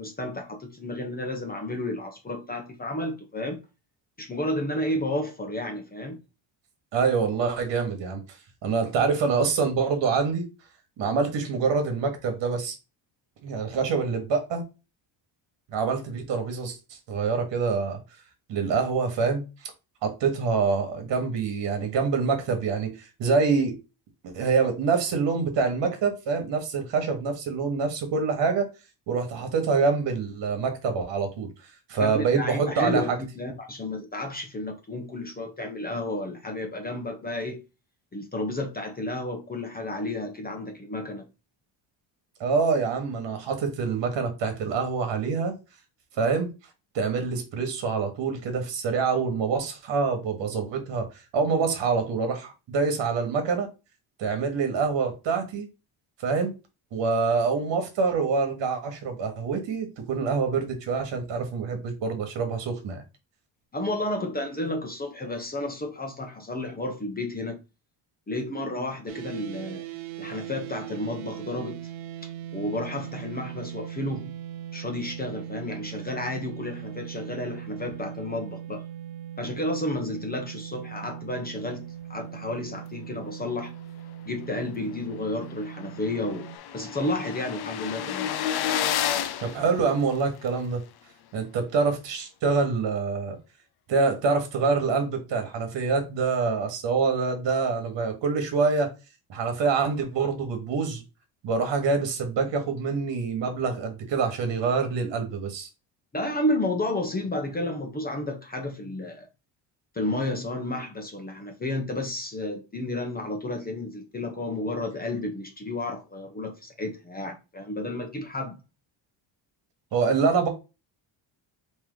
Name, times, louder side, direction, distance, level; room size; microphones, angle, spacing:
voice 1, 0.0-3.6 4.2-6.2 32.0-37.6 38.1-41.3 63.7-67.6 68.3-69.8 70.2-71.9 72.5-74.4 74.7-78.9 79.4-83.7 84.3-86.5 86.7-88.3 106.1-109.3 109.9-118.6, left 1 dB, 20° left, 0.8 m, -31 dB
voice 2, 6.9-8.2 8.6-10.4 11.0-12.7 13.4-14.6 15.7-16.8 17.1-18.0 18.5-19.4 20.0-23.7 24.2-28.7 29.1-31.5 31.9-33.2 42.4-45.5 46.2-46.5 46.9-51.1 51.3-53.7 54.2-55.7 56.2-56.5 56.9-63.0 89.4-90.8 91.3-93.4 93.9-98.9 99.3-101.0 101.4-105.7 119.9-120.5, right 5 dB, 65° right, 1.5 m, -26 dB
sound 1, 69.1-86.6, right 11 dB, 85° right, 0.7 m, -39 dB
sound 2, 84.9-85.0 85.3-85.4 85.6-90.5, left 10 dB, 55° left, 0.6 m, -31 dB
4.3 x 3.1 x 3.9 m
cardioid pair, 135°, 46 cm